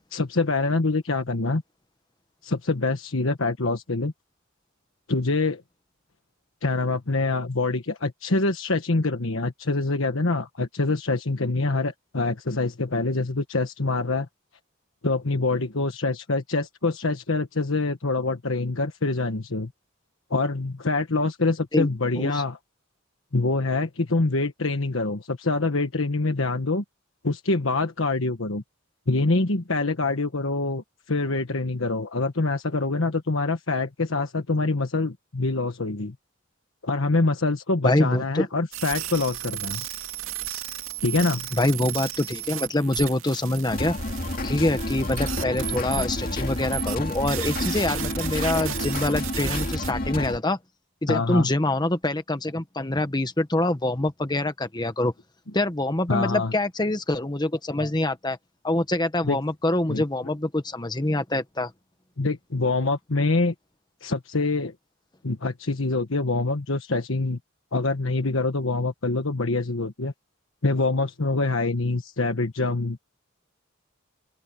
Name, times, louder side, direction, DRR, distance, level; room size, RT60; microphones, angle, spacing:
voice 1, 0.1-1.6 2.4-4.1 5.1-5.6 6.6-14.3 15.0-19.7 20.3-22.6 23.3-26.8 27.2-28.6 29.1-36.1 36.8-39.8 41.0-41.5 51.1-51.5 56.1-56.5 59.3-59.4 59.9-60.0 62.2-63.5 64.0-64.7 65.2-67.4 67.7-70.1 70.6-73.0, left 3 dB, 70° left, 1.3 m, -25 dB
voice 2, 37.8-38.5 41.5-44.0 44.4-50.6 51.0-55.1 55.5-58.4 58.6-61.7, left 1 dB, 20° left, 1.3 m, -25 dB
sound 1, 38.7-49.9, right 11 dB, 75° right, 2.5 m, -34 dB
Repetitive Beeping, 43.7-50.4, left 1 dB, 45° left, 2.5 m, -30 dB
open air
head